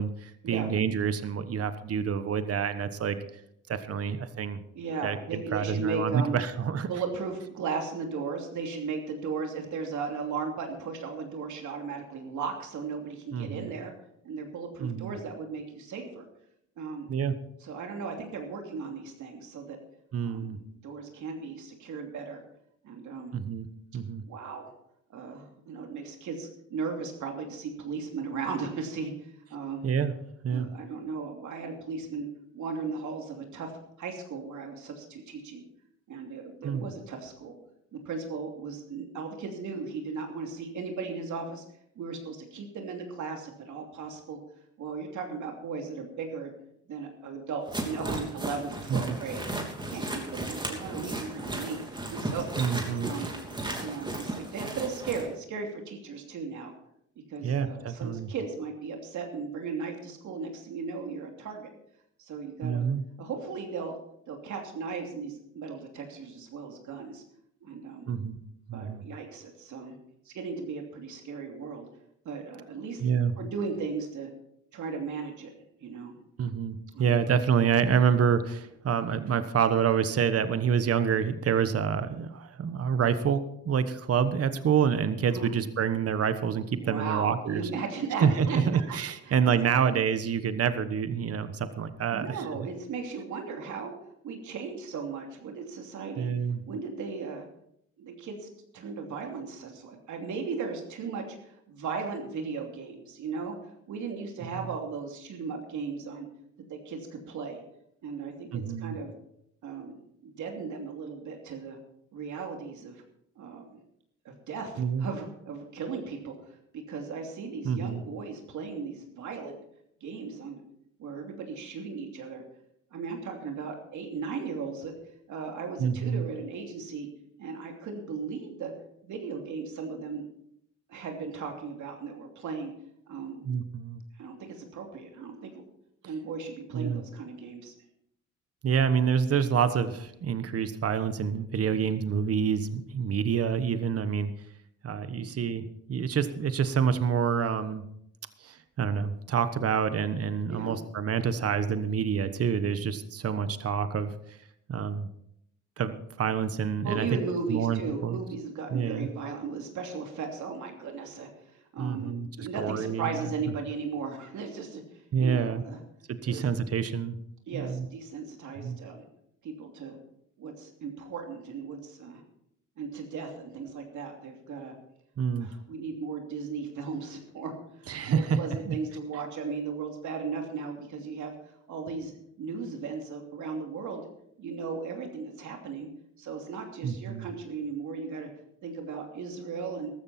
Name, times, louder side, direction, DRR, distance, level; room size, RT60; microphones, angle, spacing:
voice 1, 0.0-3.2 3.7-4.6 5.0-6.9 13.3-13.7 14.8-15.2 17.1-17.3 20.1-20.6 23.3-23.7 23.9-24.2 29.8-30.1 30.4-30.7 36.6-36.9 48.9-49.2 52.6-53.3 57.4-58.3 62.6-63.0 68.1-68.4 68.7-69.0 73.0-73.3 76.4-87.6 88.2-92.4 96.2-96.6 104.5-104.7 108.5-109.0 114.8-115.0 117.6-118.0 125.8-126.3 133.4-134.0 136.7-137.0 138.6-144.3 144.8-147.8 148.4-154.1 154.7-155.1 155.8-157.1 157.5-158.2 158.7-159.1 161.8-163.3 165.1-165.6 166.1-167.2 167.5-167.9 168.6-168.8 175.2-175.5 177.9-178.4 178.7-178.8 186.8-187.3, right 7 dB, 50° right, 11 dB, 1.2 m, -27 dB
voice 2, 4.7-6.3 6.9-13.9 14.2-16.2 16.8-17.1 17.6-19.8 20.2-22.4 22.8-23.4 24.3-24.7 25.1-29.1 29.5-29.8 30.5-32.3 32.5-33.7 34.0-35.6 36.1-37.6 37.9-41.6 41.9-44.4 44.8-46.5 46.9-49.4 49.9-52.4 53.0-53.3 53.8-56.7 57.3-61.7 62.2-62.9 63.2-63.9 64.3-67.2 67.6-68.1 68.7-69.9 70.2-71.9 72.2-73.0 73.4-74.3 74.7-75.5 75.8-76.2 76.9-77.2 85.3-85.5 86.8-88.6 88.9-89.0 89.5-89.8 92.1-93.9 94.2-96.3 96.7-97.4 98.0-101.4 101.7-103.6 103.9-106.3 106.7-107.6 108.0-109.1 109.6-111.8 112.1-113.0 113.4-113.8 114.2-119.6 120.0-120.6 121.0-122.4 122.9-124.9 125.3-127.1 127.4-128.7 129.0-130.2 130.9-132.7 133.1-133.5 134.2-135.6 136.0-137.7 145.2-145.5 150.5-150.8 156.8-165.8 166.2-166.4 167.5-169.0 169.4-170.0 170.4-172.2 172.8-174.7 175.4-177.5 177.8-181.3 181.7-184.1 184.4-185.9 186.2-188.3 188.6-189.9, right 5 dB, 75° right, 3 dB, 2.9 m, -36 dB
sound 1, 47.7-55.2, right 1 dB, 15° right, 3.2 m, -35 dB
14.5 x 13.0 x 4.3 m, 0.73 s
cardioid pair, 90°, 30 cm